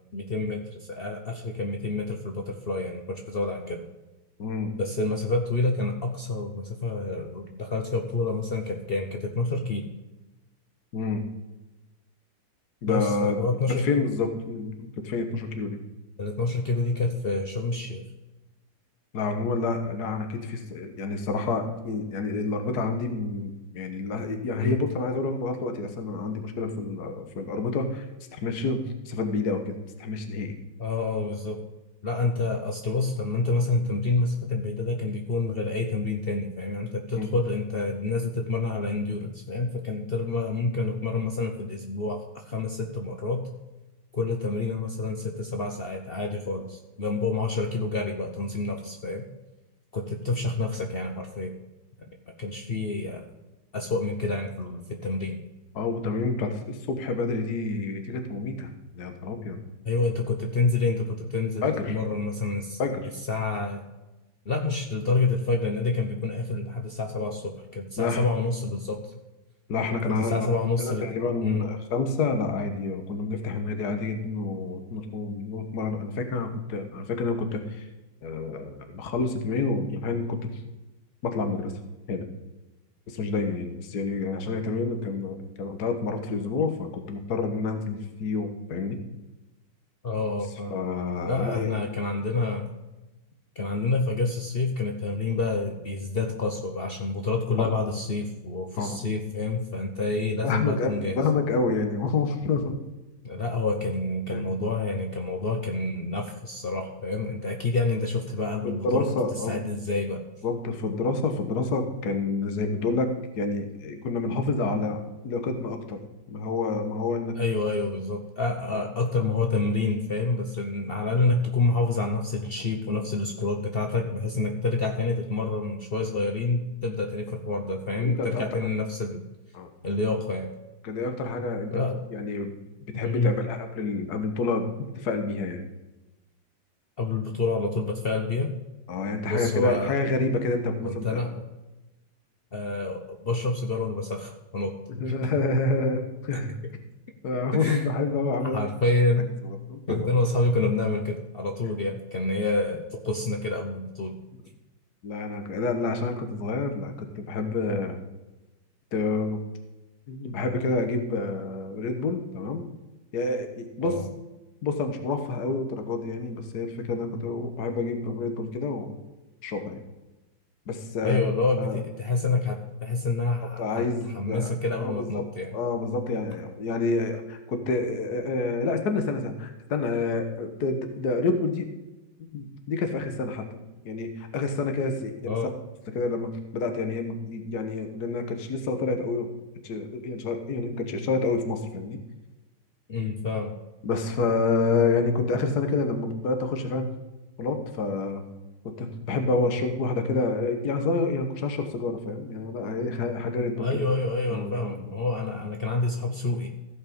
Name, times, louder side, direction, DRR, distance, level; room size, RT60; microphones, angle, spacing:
voice 1, 0.1-3.8 4.8-9.8 12.9-13.9 16.2-18.0 24.6-24.8 30.8-31.6 32.0-43.5 44.1-49.2 49.9-51.5 52.4-53.2 53.7-55.4 59.8-62.8 63.3-63.8 64.5-69.0 70.1-71.1 71.4-71.7 90.0-90.7 91.2-92.7 93.6-101.2 102.5-102.6 103.2-109.1 109.5-110.2 117.3-129.2 129.8-130.5 131.7-132.0 132.9-133.3 137.0-138.5 139.3-139.9 140.8-141.5 142.5-144.7 146.3-146.4 147.5-147.8 148.5-149.3 149.9-154.2 163.8-164.1 171.0-173.8 174.1-175.6 185.2-185.5 192.9-193.5 203.6-206.5, left 3 dB, 85° left, 3 dB, 0.5 m, -28 dB
voice 2, 4.4-4.7 10.9-11.2 12.8-13.4 13.7-15.8 19.1-28.1 28.3-30.5 37.2-37.3 55.7-59.6 61.6-62.0 62.8-63.0 68.0-68.2 69.7-70.5 70.8-77.9 78.2-80.4 81.2-81.7 82.1-82.3 83.1-89.0 90.7-91.8 97.6-97.7 98.8-99.0 100.4-102.8 104.3-104.5 108.6-109.6 110.4-116.0 116.3-117.4 122.9-123.0 128.0-128.4 129.5-129.7 130.8-131.7 132.1-132.5 132.9-135.7 138.9-141.2 144.9-146.5 147.2-148.6 149.7-149.8 155.0-158.0 158.9-159.4 160.1-162.6 163.1-164.0 164.6-169.0 169.4-169.8 170.7-171.2 171.6-171.8 173.6-174.5 174.8-175.2 175.5-181.7 182.2-183.6 183.8-185.4 185.9-189.3 189.6-192.0 193.8-196.9 197.4-198.2 198.6-203.9 204.3-204.8, left 3 dB, 50° left, 6 dB, 1.6 m, -28 dB
15.5 x 5.4 x 5.2 m, 1.1 s
omnidirectional pair, 2.4 m